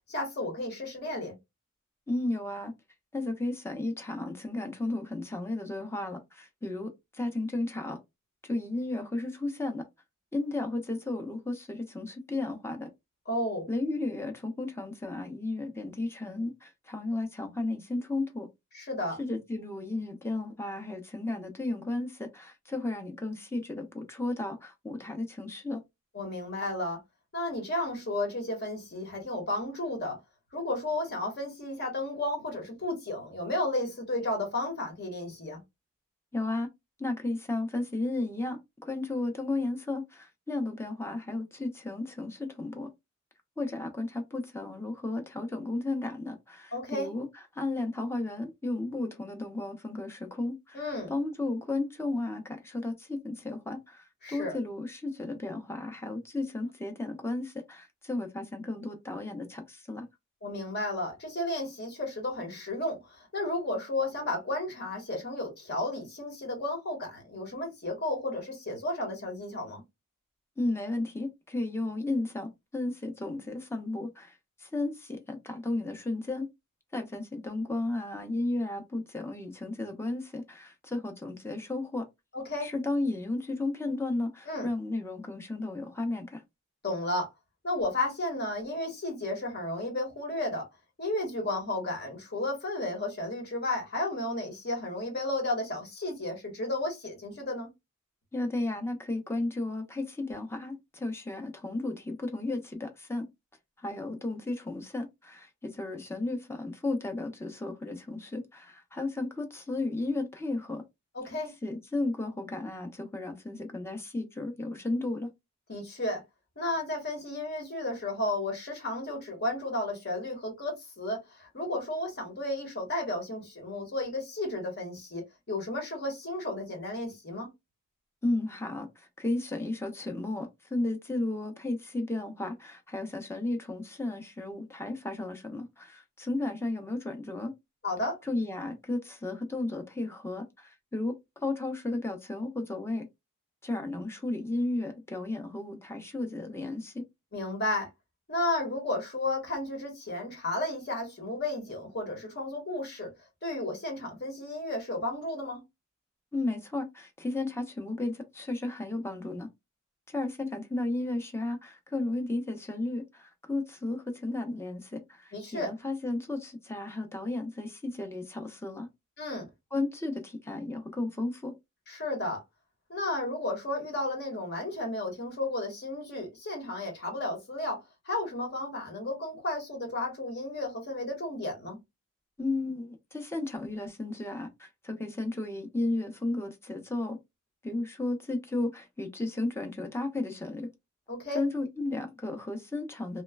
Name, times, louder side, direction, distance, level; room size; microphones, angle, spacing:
voice 1, 0.1-1.3 13.3-13.7 18.7-19.2 26.1-27.0 27.3-30.2 30.5-35.6 46.7-47.1 50.7-51.1 54.2-54.6 60.4-69.8 82.3-82.7 84.5-84.7 86.8-87.3 87.6-90.7 91.0-97.7 111.1-111.5 115.7-116.2 116.6-127.5 137.8-138.2 147.3-147.9 148.3-153.1 153.4-155.6 165.3-165.7 169.2-169.5 171.9-172.4 172.9-177.8 178.0-181.8 191.1-191.4, left 1 dB, 50° left, 1.2 m, -33 dB
voice 2, 2.1-2.7 3.1-8.0 8.4-9.8 10.3-12.9 13.7-18.5 19.2-25.8 36.3-36.7 37.0-42.9 43.6-60.1 70.6-76.5 76.9-82.1 82.6-86.4 98.3-103.3 103.8-110.8 111.6-115.3 128.2-137.5 138.3-141.2 141.4-143.1 143.6-147.0 156.3-159.5 160.1-168.9 169.7-171.5 182.4-187.2 187.6-190.7 191.3-193.2, left 2 dB, 10° left, 0.5 m, -34 dB
3.0 x 2.1 x 2.2 m
head